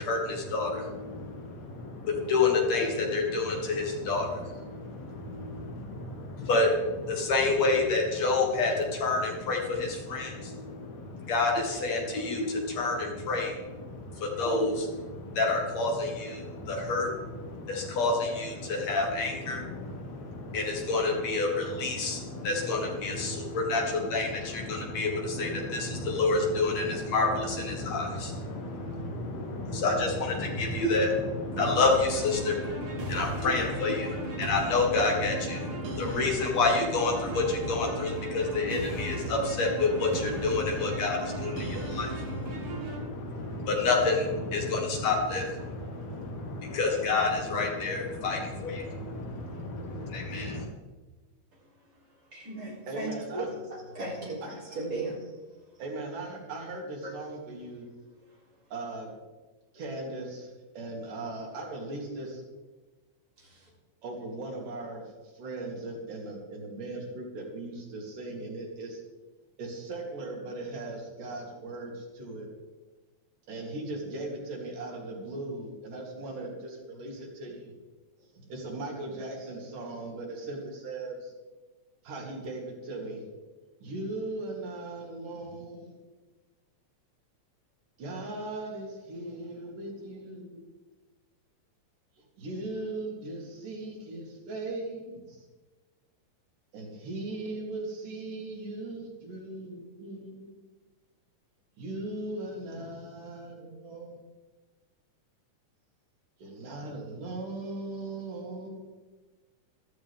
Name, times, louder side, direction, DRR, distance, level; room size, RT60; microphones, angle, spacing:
voice 1, 0.0-50.7, left 3 dB, 60° left, 1 dB, 2.7 m, -29 dB
sound 1, 31.6-43.0, right 2 dB, 50° right, 2.5 m, -37 dB
voice 2, 52.3-53.5 53.9-55.3 57.0-57.1 57.8-57.9 63.4-63.6, right 2 dB, 30° right, -4 dB, 3.8 m, -36 dB
voice 3, 52.9-53.5 55.8-57.9 58.7-59.1 59.7-62.4 63.4-63.6 64.0-69.0 69.6-72.5 73.5-77.8 78.2-81.3 82.0-83.2 83.8-86.0 88.0-90.6 92.2-95.5 96.7-100.6 101.8-104.3 106.4-109.0, right 2 dB, 85° right, 0 dB, 3.8 m, -38 dB
14.0 x 13.0 x 3.6 m, 1.2 s
omnidirectional pair, 3.6 m